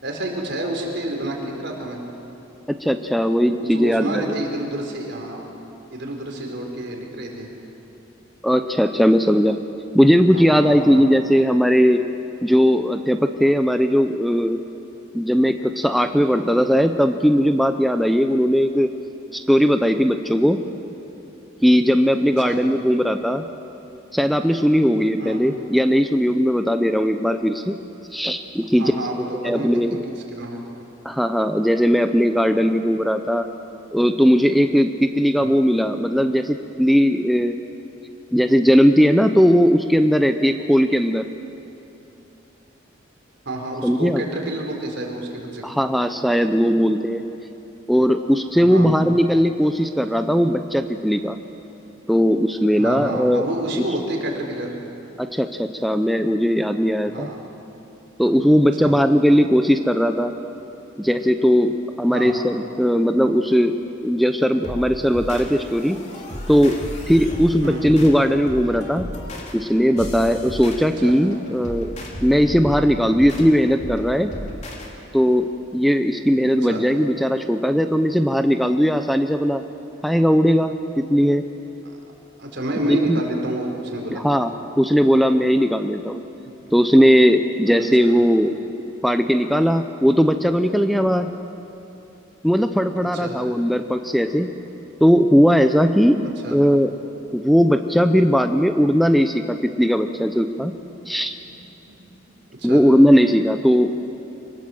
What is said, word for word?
ऐसा ही कुछ है, उसी पे बना के लिख रहा था मैं। अच्छा अच्छा, वही चीजें याद कर रहे थे इधर उधर से, हाँ इधर उधर से जोड़ के लिख रहे थे। अच्छा अच्छा, मैं समझा। मुझे भी कुछ याद आई चीजें, जैसे हमारे जो अध्यापक थे हमारे, जो अ, जब मैं कक्षा आठ में पढ़ता था शायद, तब की मुझे बात याद आई है। उन्होंने एक स्टोरी बताई थी बच्चों को कि जब मैं अपने गार्डन में घूम रहा था, शायद आपने सुनी होगी ये हाँ पहले या नहीं सुनी होगी, मैं बता दे रहा हूँ एक बार फिर से कि हाँ हाँ, जैसे वो मैं तो अपने, देखी थी इसके बारे में। हाँ हाँ, जैसे मैं अपने गार्डन में घूम रहा था, तो तो मुझे एक तितली का वो मिला, मतलब जैसे तितली अ, जैसे जन्मती है ना, तो वो उसके अंदर रहती है, खोल के अंदर। हाँ हाँ, उसको समझे आप? कैटरपिलर बोलते हैं शायद, वो उसके बच्चे को। हाँ हाँ, शायद वो बोलते हैं। और उससे वो हाँ बाहर निकलने की कोशिश कर रहा था, वो बच्चा तितली का। तो उसमें ना हाँ हाँ, अ, तो वो उसी को उस बोलते हैं कैटरपिलर। अच्छा अच्छा अच्छा, मैं मुझे याद नहीं आया था। हाँ तो उस वो बच्चा बाहर निकलने की कोशिश कर रहा था, जैसे तो हमारे सर हाँ अ, मतलब उस, जब सर हमारे सर बता रहे थे स्टोरी, तो फिर उस बच्चे ने जो गार्डन में घूम रहा था, उसने बताया, सोचा कि अच्छा अ, मैं इसे बाहर निकाल दूँ, ये इतनी मेहनत कर रहा है, तो ये इसकी मेहनत बच अच्छा जाएगी, बेचारा छोटा सा है, तो मैं इसे बाहर निकाल दूँ, ये आसानी से अपना खाएगा उड़ेगा, तितली है। अच्छा, मैं मैं ही लेकिन निकाल देता हूँ, उसने बोला। हाँ, उसने बोला मैं ही निकाल देता हूँ। तो उसने जैसे वो फाड़ के निकाला, वो तो बच्चा तो निकल गया बाहर, मतलब फड़फड़ा रहा अच्छा था वो अंदर पंख से ऐसे। तो हुआ ऐसा कि अच्छा अ, वो बच्चा फिर बाद में उड़ना नहीं सीखा, तितली का बच्चा जो था, अच्छा वो उड़ना नहीं सीखा। तो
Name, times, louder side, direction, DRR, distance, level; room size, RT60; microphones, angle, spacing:
voice 1, 0.0-2.0 3.7-5.4 5.9-7.5 10.3-11.0 22.4-22.6 25.2-25.4 28.7-30.0 30.3-30.6 35.4-35.5 43.5-45.7 48.6-48.9 52.7-54.7 57.1-57.4 58.8-58.9 62.1-62.4 67.6-67.8 71.0-71.2 76.6-76.8 82.4-84.3 86.4-86.5 87.7-88.2 93.2-93.4 96.2-96.6 101.5-102.1 102.6-102.8, right 1 dB, 60° right, 1 dB, 4.2 m, -29 dB
voice 2, 2.7-4.4 8.4-9.6 9.9-12.0 12.4-14.6 15.1-18.9 19.3-20.7 21.6-23.4 24.1-27.8 28.1-28.9 29.2-30.0 31.0-33.5 33.9-37.6 38.3-41.3 43.8-44.2 45.6-47.2 47.9-51.4 52.1-53.5 53.7-53.8 55.2-57.3 58.2-60.3 61.0-66.1 66.5-66.8 67.1-69.1 69.5-71.9 72.2-74.3 75.1-79.6 80.0-81.5 82.9-83.2 84.1-86.2 86.7-88.6 89.0-91.3 92.4-94.5 95.0-96.2 96.5-96.9 97.3-100.7 101.1-101.4 102.6-103.9, equal, ahead, 7 dB, 0.6 m, -18 dB
sound 1, 64.6-74.9, left 1 dB, 35° left, 3.3 m, -34 dB
24.5 x 19.5 x 7.7 m, 2.9 s
head